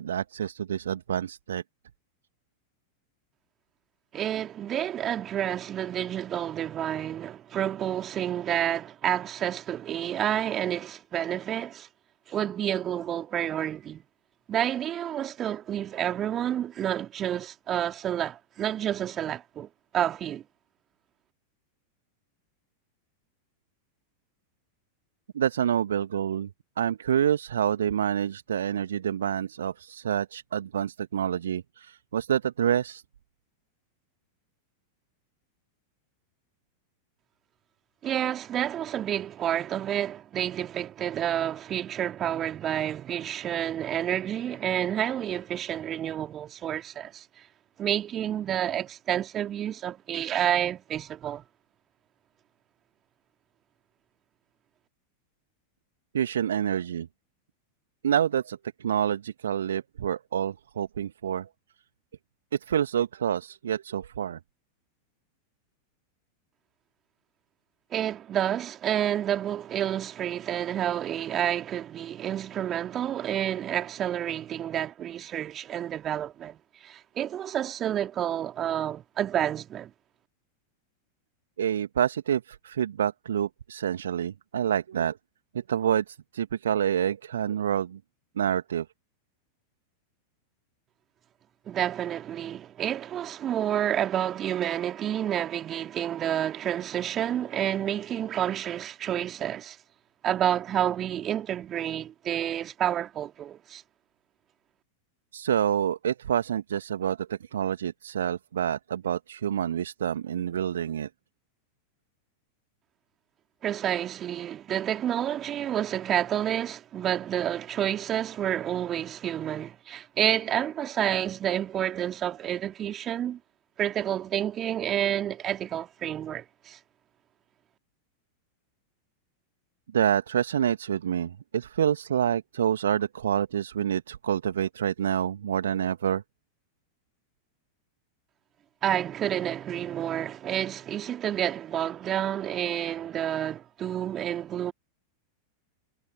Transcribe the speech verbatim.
access to this advanced tech. It did address the digital divide, proposing that access to A I and its benefits would be a global priority. The idea was to uplift everyone, not just a select, not just a select group, a few. That's a noble goal. I'm curious how they manage the energy demands of such advanced technology. Was that addressed? Yes, that was a big part of it. They depicted a future powered by fusion energy and highly efficient renewable sources, making the extensive use of A I feasible. Fusion energy. Now that's a technological leap we're all hoping for. It feels so close, yet so far. It does, and the book illustrated how A I could be instrumental in accelerating that research and development. It was a cyclical um, advancement. A positive feedback loop, essentially. I like that. It avoids the typical A I can rogue narrative. Definitely. It was more about humanity navigating the transition and making conscious choices about how we integrate these powerful tools. So it wasn't just about the technology itself, but about human wisdom in building it. Precisely. The technology was a catalyst, but the choices were always human. It emphasized the importance of education, critical thinking, and ethical frameworks. That resonates with me. It feels like those are the qualities we need to cultivate right now more than ever. I couldn't agree more. It's easy to get bogged down in the doom and gloom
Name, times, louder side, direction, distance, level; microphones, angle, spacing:
voice 1, 0.0-1.6 25.3-26.5 26.8-33.0 56.1-57.1 58.0-61.5 62.6-64.4 81.6-85.2 85.5-88.0 88.4-88.9 105.3-111.1 129.9-136.2, right 9 dB, 65° right, 1.9 m, -27 dB
voice 2, 4.1-11.9 12.3-14.0 14.5-19.7 19.9-20.4 38.0-47.5 47.8-51.4 67.9-79.9 91.7-99.8 100.2-103.8 113.6-123.4 123.8-126.8 138.8-144.7, right 10 dB, 30° right, 3.5 m, -29 dB
figure-of-eight pair, 90°, 0 cm